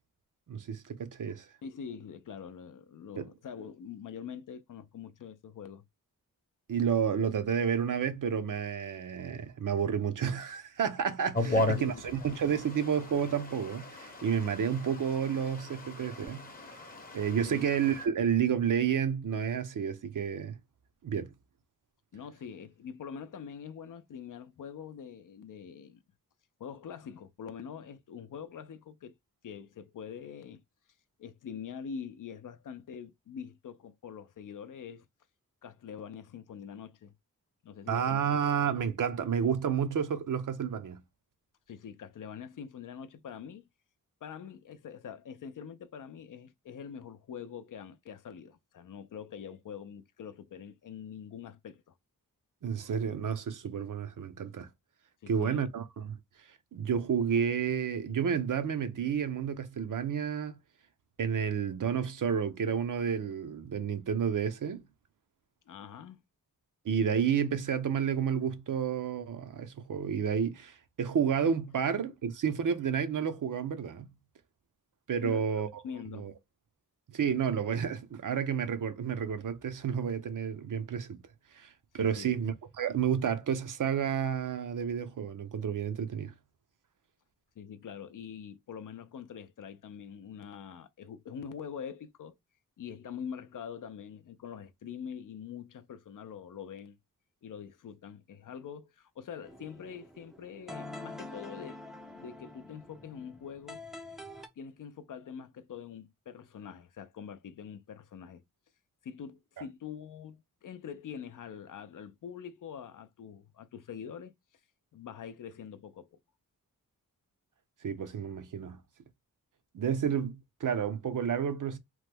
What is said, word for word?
No sé si te cachai ese. Sí, sí, eh, claro, lo, lo- o sea, bu- mayormente conozco mucho de esos juegos. Y lo, lo traté de ver una vez, pero me, me aburrí mucho. No Es que por. no soy mucho de ese tipo de juego tampoco. Y me marea un poco los F P S. Eh, yo sé que el, el League of Legends no es así, así que bien. No, sí, eh, y por lo menos también es bueno streamear juegos de, de juegos clásicos. Por lo menos es un juego clásico que, que se puede streamear y, y es bastante visto co- por los seguidores es Castlevania Symphony de la Noche. No sé si lo conoces. Ah, me encanta, me gustan mucho esos, los Castlevania. Sí, sí, Castlevania Symphony de la Noche para mí, para mí, es- o sea, esencialmente para mí es, es el mejor juego que, han- que ha salido. O sea, no creo que haya un juego que lo supere en, en ningún aspecto. En serio, no, soy súper buena, me encanta. Sí, Qué sí, buena, eh, ¿no? Yo jugué, yo me, verdad me metí al mundo de Castlevania en el Dawn of Sorrow, que era uno del, del Nintendo D S. ajá. Y de ahí empecé a tomarle como el gusto a esos juegos. Y de ahí he jugado un par, el Symphony of the Night no lo he jugado en verdad, Mira, te lo pero recomiendo. sí, no, lo voy a, ahora que me, recor- me recordaste eso lo voy a tener bien presente. Pero sí, Sí, me gusta, me gusta harto esa saga de videojuegos, lo encuentro bien entretenida. sí, sí, claro. Y por lo menos Contra Strike también una, es, un es un juego épico y está muy marcado también con los streamers y muchas personas lo, lo ven y lo disfrutan. Es algo, o sea, siempre, siempre, más que todo de, de que tú te enfoques en un juego, tienes que enfocarte más que todo en un personaje, o sea, convertirte en un personaje. Si tú, si tú entretienes al, al, al público, a, a, tu, a tus seguidores, vas a ir creciendo poco a poco. Sí, pues sí me imagino. Sí. Debe ser, claro, un poco largo el proceso.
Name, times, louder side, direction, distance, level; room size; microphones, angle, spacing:
voice 1, 0.5-1.5 3.2-3.3 6.7-16.5 17.1-20.6 21.0-21.3 37.9-41.0 52.6-54.7 55.3-56.2 56.7-60.6 61.2-64.8 66.8-74.1 75.1-75.7 76.1-76.3 77.1-81.2 81.5-86.3 117.8-118.8 119.7-120.3 120.6-121.8, right 7 dB, 65° right, 0.6 m, -30 dB
voice 2, 1.6-5.8 11.4-12.3 17.5-17.6 22.1-26.0 26.6-29.1 29.4-30.6 31.2-35.0 35.6-37.1 37.6-38.3 41.7-43.6 44.2-51.9 55.2-55.7 65.7-66.2 75.2-75.4 75.8-76.3 81.9-82.3 87.6-92.3 92.8-97.0 97.4-101.8 102.1-103.8 104.6-108.4 109.0-114.3 114.9-116.2, left 7 dB, 60° left, 0.5 m, -44 dB
sound 1, 11.3-18.1, left 2 dB, 25° left, 0.8 m, -36 dB
sound 2, 99.4-104.5, left 2 dB, ahead, 0.4 m, -46 dB
3.1 x 2.0 x 3.3 m
wide cardioid pair, 105°, 35 cm